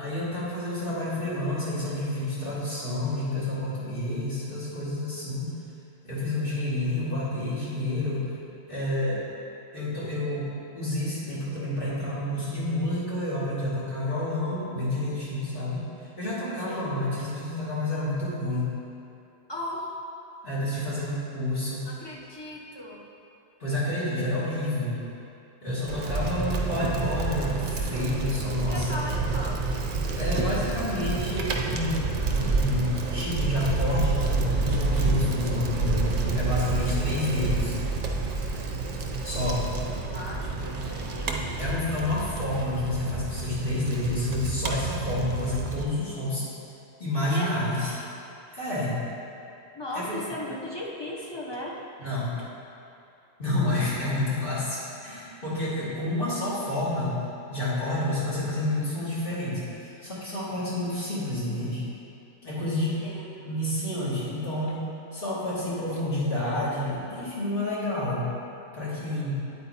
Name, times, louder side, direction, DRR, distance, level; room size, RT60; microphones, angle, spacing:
voice 1, 0.0-5.5 6.0-8.3 8.7-9.2 9.7-10.5 10.7-18.7 20.4-21.8 23.6-25.0 25.6-28.9 30.1-32.1 32.3-37.8 39.2-39.6 41.6-46.4 47.0-47.9 48.5-49.0 49.9-50.2 52.0-52.3 53.4-57.1 57.5-61.8 62.4-63.0 63.4-64.8 65.1-68.2 68.7-69.4, left 1 dB, 45° left, -10 dB, 2.4 m, -29 dB
voice 2, 19.5-20.0 21.8-23.1 25.7-25.8 28.6-29.8 39.8-41.6 47.3-47.6 47.8-48.1 49.7-51.8 52.4-52.5 63.0-63.5, left 1 dB, 25° left, -4 dB, 0.7 m, -37 dB
Bicycle, 25.9-45.8, right 3 dB, 50° right, 0.7 m, -29 dB
8.9 x 8.3 x 2.8 m, 2.6 s
omnidirectional pair, 1.3 m